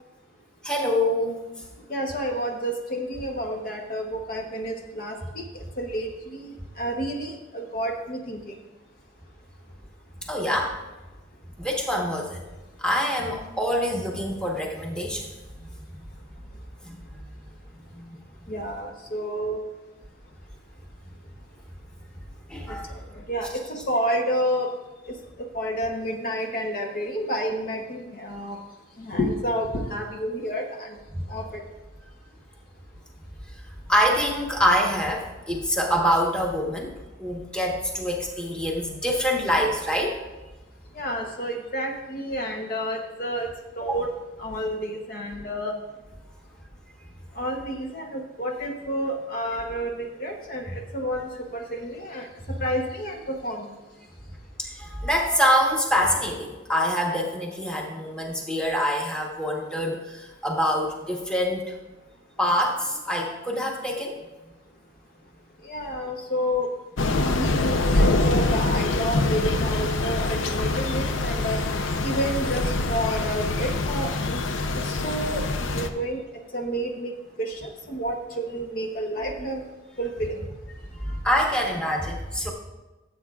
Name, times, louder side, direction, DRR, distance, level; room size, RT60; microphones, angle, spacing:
voice 1, 0.6-1.4 10.3-10.7 11.6-12.4 12.8-15.3 16.8-17.0 17.9-18.0 22.5-22.9 31.1-31.2 33.9-40.2 43.8-44.0 54.6-61.7 62.4-64.1 67.1-67.6 81.0-82.5, equal, 5° left, -1 dB, 1.1 m, -25 dB
voice 2, 1.9-5.2 5.8-6.4 6.8-8.4 18.5-19.6 23.3-24.7 25.5-28.6 29.1-30.9 31.3-31.6 41.0-43.5 43.8-44.1 44.4-45.7 47.4-50.7 50.9-52.3 52.6-53.7 65.7-66.7 67.2-71.6 72.0-72.6 72.9-74.4 74.9-75.4 75.7-76.2 76.5-77.1 77.4-79.6 80.0-80.3, equal, 45° left, 3 dB, 0.8 m, -29 dB
Thunder / Rain, 67.0-75.9, left 2 dB, 85° left, 0.6 m, -25 dB
15.0 x 7.9 x 2.4 m, 1.1 s
head